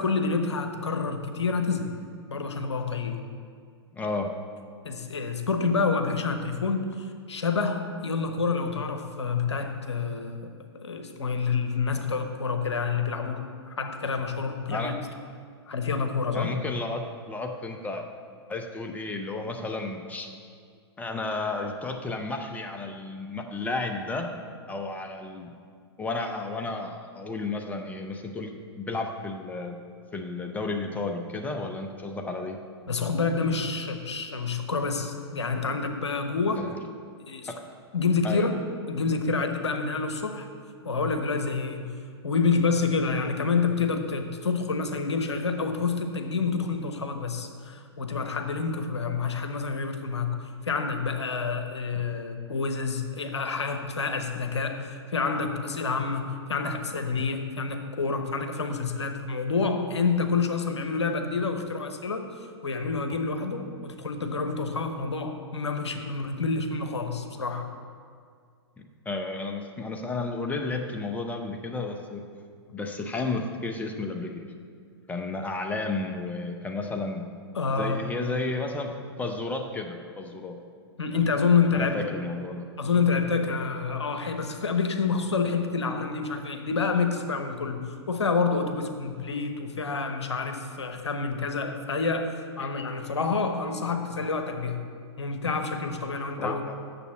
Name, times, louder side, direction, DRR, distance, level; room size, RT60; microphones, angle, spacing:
voice 1, 0.0-2.0 2.3-3.3 4.8-15.0 15.7-16.5 32.9-36.7 37.3-37.5 37.9-38.6 38.9-40.5 40.8-67.7 77.5-78.0 81.0-82.0 82.8-94.8 95.2-96.6, left 4 dB, 75° left, 6 dB, 0.9 m, -28 dB
voice 2, 3.9-4.3 14.7-14.9 16.3-18.1 18.5-20.3 21.0-24.3 24.7-25.5 26.0-28.5 28.8-29.8 30.1-32.6 36.6-36.7 37.5-37.6 38.2-38.5 68.8-72.2 72.7-74.4 75.1-77.2 77.8-78.9 79.2-80.6 81.7-82.6 92.6-92.7 96.4-96.7, left 3 dB, 10° left, 4 dB, 0.8 m, -32 dB
6.9 x 6.7 x 7.3 m, 2.2 s
figure-of-eight pair, 110°, 14 cm